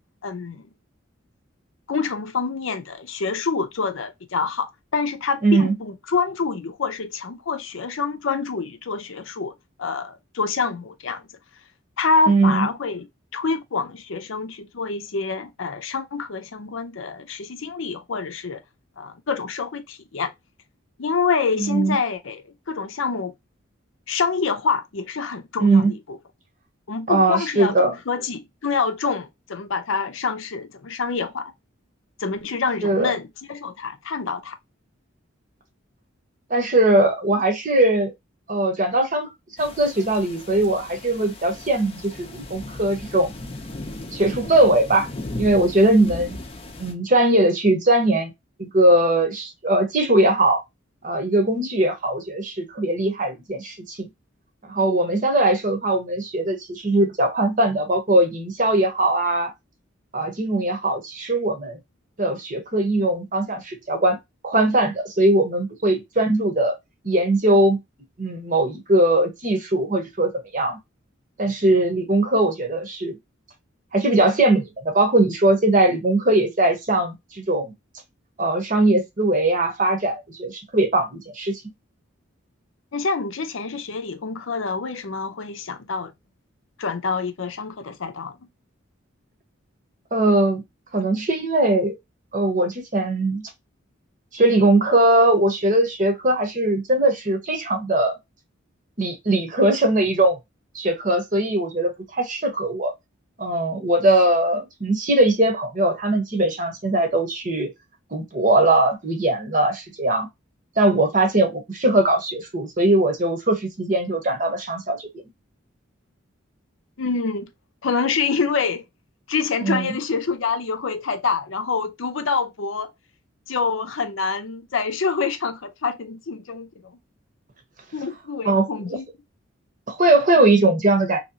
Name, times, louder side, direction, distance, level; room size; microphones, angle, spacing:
voice 1, 0.2-0.6 1.9-9.5 9.8-11.2 12.0-13.1 13.3-18.6 19.0-20.3 21.0-23.3 24.1-26.2 26.9-31.5 32.2-34.6 82.9-86.1 86.8-88.4 117.0-117.5 117.8-118.8 119.3-122.9 123.5-126.9 127.9-129.1, left 5 dB, 70° left, 0.6 m, -26 dB
voice 2, 5.4-5.7 12.3-12.7 21.6-22.0 25.6-25.9 27.1-27.9 32.8-33.1 36.5-38.1 38.5-39.3 39.6-43.3 44.1-45.1 45.4-46.4 46.8-48.3 48.6-50.6 51.0-54.1 54.6-59.5 60.1-61.8 62.2-64.2 64.4-66.7 67.0-67.8 68.2-70.8 71.4-73.1 73.9-77.7 78.4-81.6 90.1-90.6 90.9-92.0 92.3-93.4 94.3-98.2 99.0-100.4 100.7-102.9 103.4-107.7 108.1-110.3 110.8-115.1 119.6-120.0 128.4-129.0 129.9-131.2, right 1 dB, 40° right, 0.9 m, -20 dB
sound 1, 39.6-46.9, left 2 dB, 30° left, 0.6 m, -37 dB
3.0 x 2.9 x 2.7 m
head